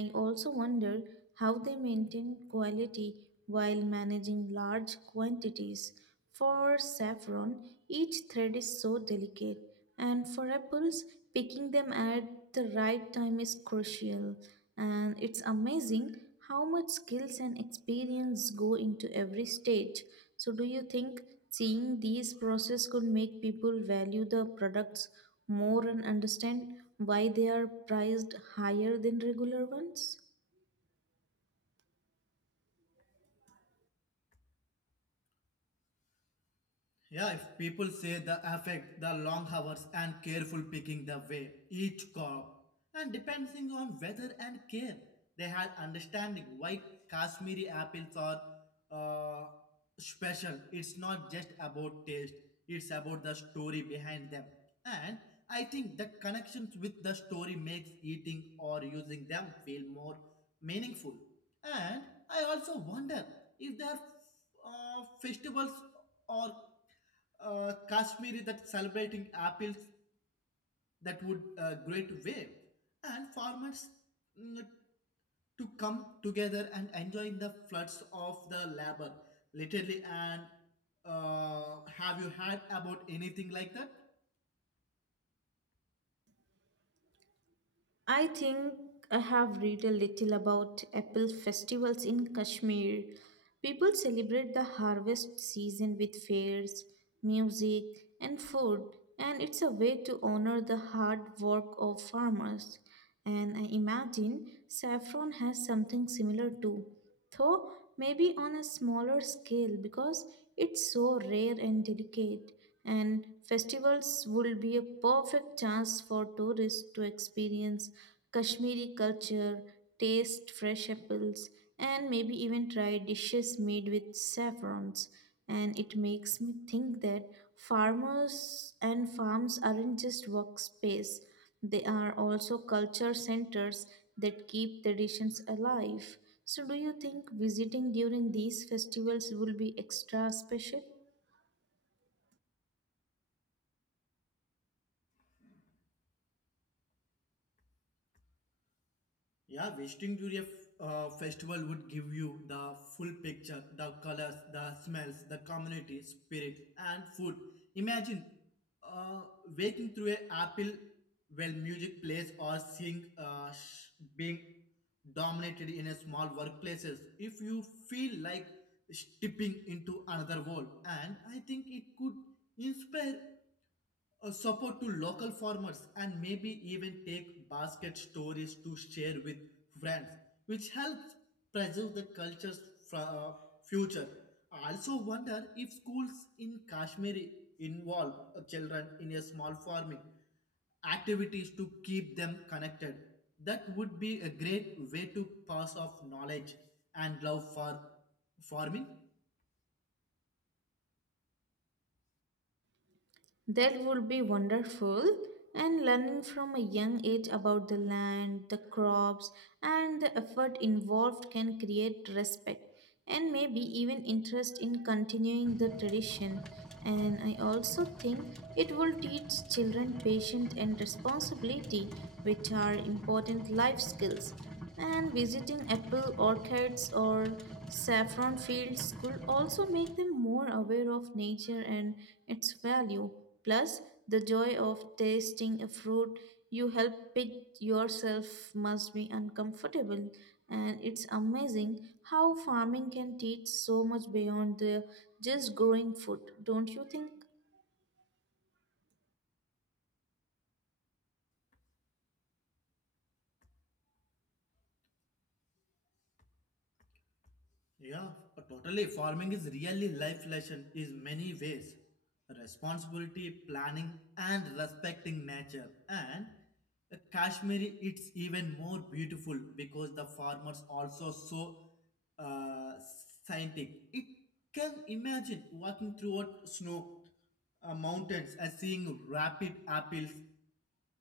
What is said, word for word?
I also wonder how they maintain quality while managing large quantities. For saffron, each thread is so delicate, and for apples, picking them at the right time is crucial. And it's amazing how much skills and experience go into every stage. So, do you think seeing these process could make people value the products more and understand why they are priced higher than regular ones? Yeah, if people say the affect the long hours and careful picking the way each crop and depending on weather and care, they had understanding why Kashmiri apples are uh, special. It's not just about taste; it's about the story behind them. And I think the connections with the story makes eating or using them feel more meaningful. And I also wonder if there are uh, festivals or uh, Kashmiri that celebrating apples that would uh, great way and farmers mm, to come together and enjoying the floods of the labor literally and uh, have you heard about anything like that? I think I have read a little about apple festivals in Kashmir. People celebrate the harvest season with fairs, music, and food, and it's a way to honor the hard work of farmers. And I imagine saffron has something similar too, though maybe on a smaller scale because it's so rare and delicate. And festivals will be a perfect chance for tourists to experience Kashmiri culture, taste fresh apples, and maybe even try dishes made with saffrons. And it makes me think that farmers and farms aren't just workspace, they are also culture centers that keep traditions alive. So, do you think visiting during these festivals will be extra special? Yeah, visiting during a f- uh, festival would give you the full picture, the colors, the smells, the community spirit, and food. Imagine uh, waking through a apple while music plays or seeing uh, sh- being dominated in a small workplaces. If you feel like stepping into another world, and I think it could inspire uh, support to local farmers and maybe even take basket stories to share with friends which helps preserve the culture's fr- uh, future. I also wonder if schools in Kashmir involve uh, children in a small farming activities to keep them connected. That would be a great way to pass off knowledge and love for farming. That would be wonderful. And learning from a young age about the land, the crops, and the effort involved can create respect and maybe even interest in continuing the tradition. And I also think it will teach children patience and responsibility, which are important life skills. And visiting apple orchards or saffron fields could also make them more aware of nature and its value. Plus, the joy of tasting a fruit you help pick yourself must be uncomfortable. And it's amazing how farming can teach so much beyond the just growing food, don't you think? Yeah, uh, totally. Farming is really life lesson in many ways. Responsibility, planning, and respecting nature. And uh, Kashmiri, it's even more beautiful because the farmers also so uh, scientific. It can imagine walking through snow uh, mountains and seeing rapid apples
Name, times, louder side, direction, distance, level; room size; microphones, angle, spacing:
voice 1, 0.0-3.1 3.5-5.9 6.4-7.6 7.9-9.6 10.0-11.0 11.3-14.5 14.8-20.0 20.4-21.2 21.5-25.1 25.5-30.2 88.1-93.3 93.6-96.8 97.2-97.9 98.2-98.9 99.2-106.9 107.3-112.4 112.8-113.2 113.5-119.7 120.0-121.5 121.8-125.1 125.5-127.3 127.6-131.2 131.6-136.1 136.5-140.9 203.5-212.6 213.1-216.4 216.8-224.3 224.8-227.4 227.7-233.1 233.4-236.3 236.5-240.1 240.5-247.2, right 3 dB, 60° right, 1.2 m, -33 dB
voice 2, 37.1-42.5 42.9-45.0 45.4-48.5 48.9-49.6 50.0-52.3 52.7-54.5 54.8-55.2 55.5-60.2 60.6-61.2 61.6-64.1 64.6-65.8 66.3-66.6 67.4-69.8 71.0-72.5 73.0-73.9 74.4-74.7 75.6-79.2 79.5-80.5 81.0-84.0 145.4-145.5 149.5-157.4 157.7-158.3 158.8-160.8 161.3-164.4 165.0-168.5 168.9-172.2 172.6-173.2 174.2-179.4 179.7-180.1 180.5-181.0 181.5-184.2 184.5-187.3 187.6-190.0 190.8-193.0 193.4-196.5 196.9-197.9 198.5-198.9 257.8-261.7 262.3-266.3 266.9-271.6 272.2-272.8 273.3-274.1 274.5-276.9 277.6-280.2, left 2 dB, 40° left, 1.7 m, -40 dB
sound 1, 215.4-230.0, right 1 dB, 5° left, 1.8 m, -46 dB
24.5 x 23.5 x 6.0 m
head